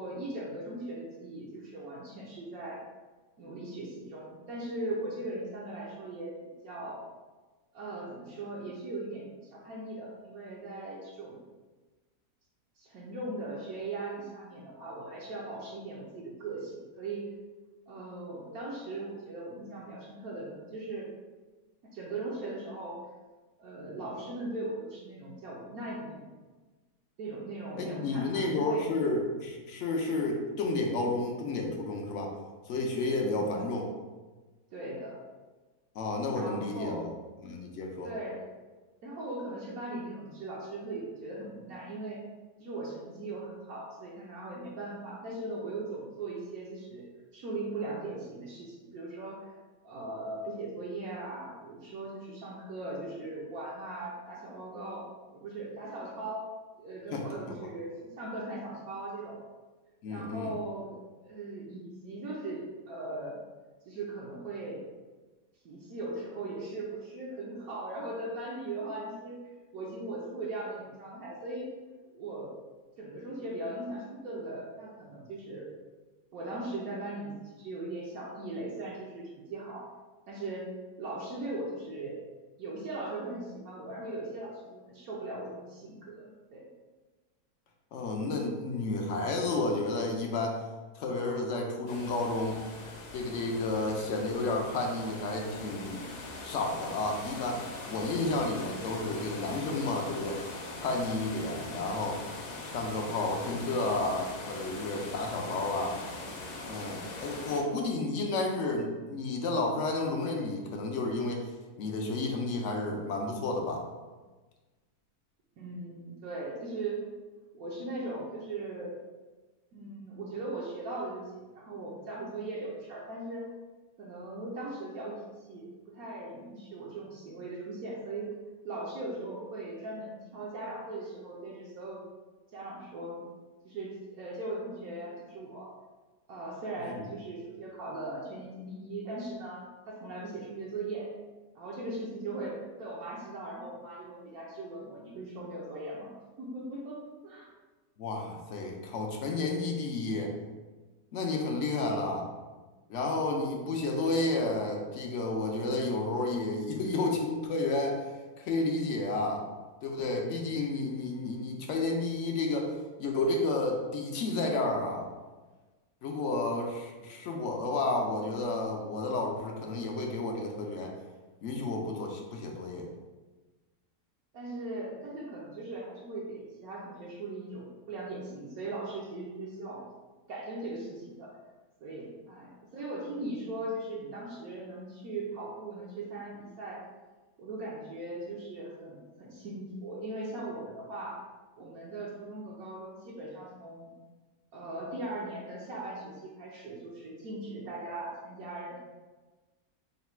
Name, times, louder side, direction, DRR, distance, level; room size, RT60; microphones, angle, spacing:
voice 1, 0.0-2.8 3.4-6.3 6.6-7.0 7.7-11.4 12.8-17.2 17.9-21.1 21.9-23.0 23.6-26.3 27.2-28.9 33.2-33.5 34.7-35.2 36.3-37.1 38.0-38.5 39.0-42.2 42.6-47.0 47.3-49.5 49.8-56.5 56.8-59.4 60.1-63.4 63.9-64.8 65.6-69.4 69.7-71.7 72.1-72.5 73.0-75.7 76.3-79.9 80.3-82.2 82.6-86.7 101.6-101.9 115.6-117.0 117.5-118.9 119.7-123.5 124.0-125.2 125.5-128.3 128.6-132.0 132.5-133.2 133.6-135.7 136.3-141.1 141.5-146.1 146.4-147.5 174.3-179.9 180.3-181.3 181.8-186.8 187.4-191.2 191.6-193.9 194.5-198.8, right 2 dB, 70° right, -5 dB, 1.1 m, -39 dB
voice 2, 27.8-32.3 32.7-33.9 35.9-37.1 37.4-38.1 57.1-57.6 60.0-60.5 87.9-90.6 90.9-92.6 93.1-96.0 96.4-97.6 97.9-100.4 100.8-102.2 102.6-106.0 106.7-111.5 111.8-113.8 136.8-136.9 148.0-150.3 151.1-152.3 152.9-158.0 158.4-159.4 159.8-162.7 163.0-165.1 166.0-170.9 171.4-172.9, left 2 dB, 65° left, 1 dB, 0.7 m, -31 dB
sound 1, 91.9-107.6, left 2 dB, 80° left, 1.2 m, -42 dB
3.9 x 2.2 x 4.3 m, 1.2 s
omnidirectional pair, 1.7 m